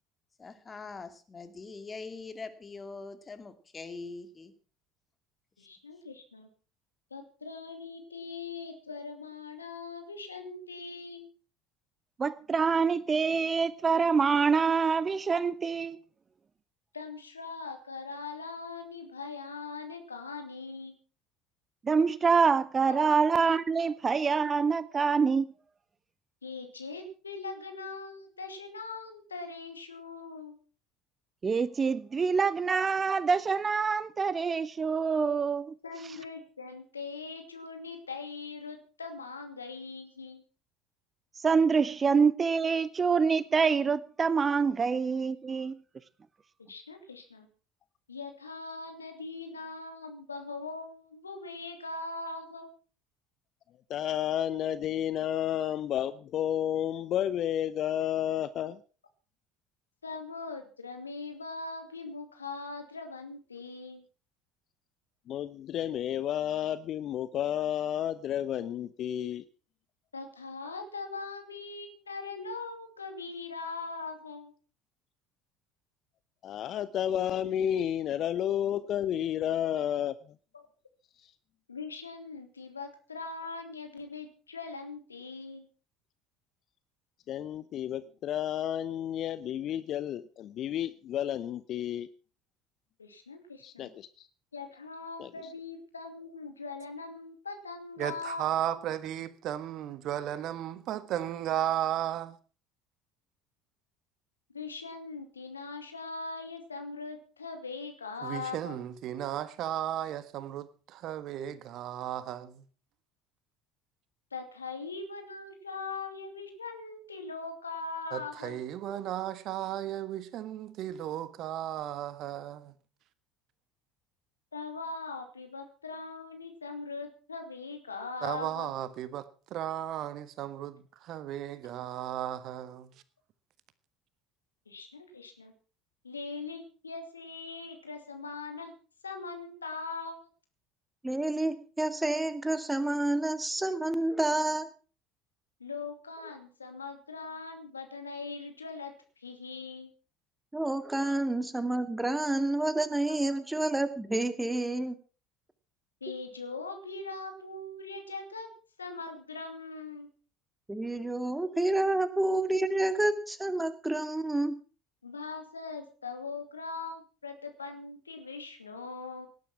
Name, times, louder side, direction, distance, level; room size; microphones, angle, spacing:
voice 1, 0.4-4.5, left 4 dB, 25° left, 2.6 m, -43 dB
voice 2, 5.6-6.5 7.1-11.3 16.9-21.0 22.9-23.1 26.4-30.6 35.8-40.4 46.6-47.5 48.1-52.7 60.0-64.0 70.1-74.5 80.5-80.7 81.7-85.7 93.0-93.9 94.5-98.8 104.5-108.8 114.3-118.6 124.5-128.7 134.7-135.5 136.0-138.7 139.0-140.3 145.6-149.9 151.0-151.2 153.1-153.3 156.0-158.5 158.8-160.1 161.8-161.9 165.0-169.3, left 4 dB, 80° left, 2.5 m, -41 dB
voice 3, 12.2-16.0 21.9-25.5 31.4-35.7 41.4-45.8, right 5 dB, 25° right, 0.8 m, -26 dB
voice 4, 53.9-58.8 65.3-69.4 76.4-80.1 81.2-81.3 87.3-92.1 93.6-94.3 95.2-95.3, left 10 dB, 45° left, 0.7 m, -31 dB
voice 5, 98.0-102.4 108.2-112.6 118.1-122.7 128.2-132.9, right 11 dB, 50° right, 1.4 m, -35 dB
voice 6, 141.0-144.7 150.5-154.9 160.7-164.5, right 2 dB, 10° right, 2.1 m, -29 dB
18.0 x 11.0 x 5.9 m
figure-of-eight pair, 65°, 0 cm